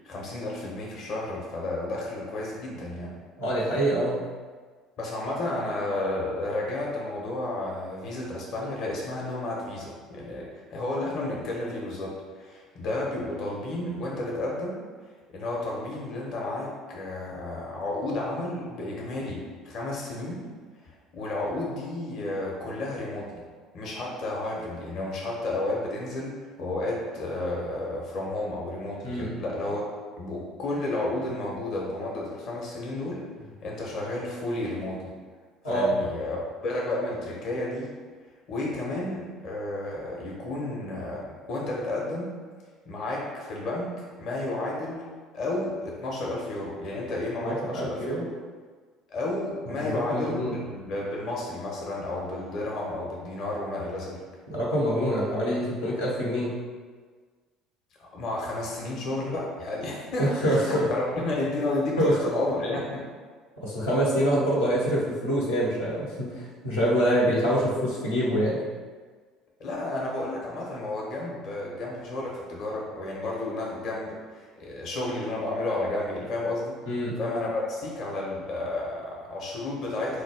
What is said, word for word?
خمسين ألف جنيه في الشهر، فده دخل كويس جدا يعني. اه دي حقيقة اه. بس عامة أنا راجعت موضوع فيزا أسبانيا اللي اسمها نوماد فيزا، يعني هو اللي احنا بنتكلم فيه بالظبط. ده بيبقوا طالبين وأنت بتقدم، اللي هو طالبين إن أنت معاك آه، عقود عمل بإجمالي خمس سنين، والعقود دي آه، كلها ريموتلي، مش حتى هايبرد، يعني هو مش حتى أوقات بتنزل وأوقات فروم هوم أو ريموتلي كده، امم. لا اللي هو بيبقوا كل العقود الموجودة بمدة الخمس سنين دول أنت شغال فولي ريموتلي. اه. فيعني آه، بالك بقى من التركاية دي. وكمان آه، يكون آه، وأنت بتقدم معاك في البنك ما يعادل أو اتناشر ألف يورو، يعني أنت يا إما معاك اتناشر اتناشر ألف ألف يورو يورو أو ما ده رقم يعادله مجنون. بال- بالمصري مثلا أو بالدرهم أو بالدينار وما إلى ذلك. ده رقم مجنون، يعني حوالي تلتمية ألف جنيه. مع خمس سنين شغل بقى يعني. ده ربنا يدينا ويديك طول العمر يعني. اصل خمس سنين واحد برضه هيصرف في الفلوس، يعني مش ه- مش هيفضل يعني بيحوش الفلوس في جيبه يعني. لا أنا بقول لك عامة، هو جنب جنب شغلك في التجارة، ويعني برضه ناخد جنب شغلي اللي أنا بعمله على جنب، يعني فاهم قصدي؟ امم. فاهم، أنا برسيك على ال- على الشروط بتاعتها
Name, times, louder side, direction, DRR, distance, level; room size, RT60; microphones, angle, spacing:
voice 1, 0.0-3.1 5.0-14.8 15.3-20.5 20.8-23.5 23.7-29.9 30.2-33.2 33.6-35.2 35.6-37.9 38.5-42.4 42.9-45.1 45.3-48.2 49.1-54.2 58.0-63.1 69.6-76.8 77.1-80.2, left 2 dB, 55° left, -3 dB, 0.8 m, -32 dB
voice 2, 3.4-4.2 29.0-29.3 35.6-35.9 47.4-48.2 49.8-50.6 54.5-56.5 60.2-60.9 62.0-62.1 63.6-68.6 76.9-77.1, equal, 85° left, -7 dB, 0.8 m, -25 dB
4.0 x 2.3 x 3.4 m, 1.5 s
hypercardioid pair, 60°, 0 cm